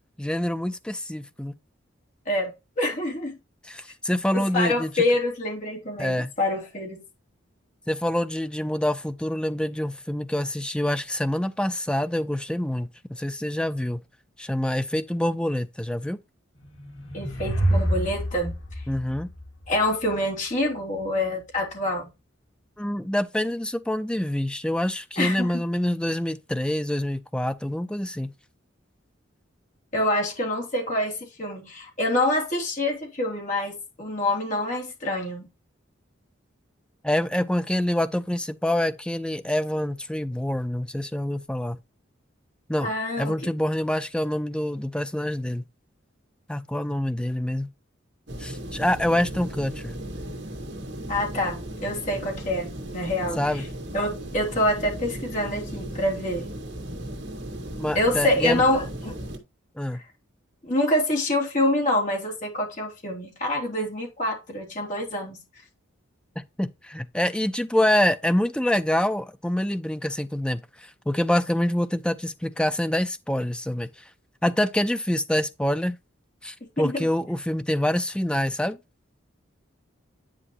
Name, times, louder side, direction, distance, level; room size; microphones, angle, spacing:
voice 1, 0.2-1.5 3.6-4.9 6.0-6.3 7.9-14.0 14.4-16.2 18.9-19.3 22.8-28.3 37.0-41.8 42.7-42.9 43.2-45.6 46.5-47.7 48.4-50.0 53.4-53.6 57.8-58.6 59.8-60.0 66.6-74.1 74.4-76.0 76.4-78.8, left 1 dB, 5° left, 0.5 m, -26 dB
voice 2, 2.3-3.4 4.3-7.0 17.1-18.5 19.7-22.1 25.2-25.5 29.9-35.5 42.8-43.4 51.1-53.4 53.9-56.5 57.9-59.1 60.6-65.4 76.8-76.9, left 1 dB, 35° left, 3.0 m, -26 dB
sound 1, 16.6-20.1, right 1 dB, 75° left, 2.0 m, -27 dB
sound 2, 48.3-59.4, right 1 dB, 55° right, 2.0 m, -36 dB
10.0 x 5.1 x 2.9 m
head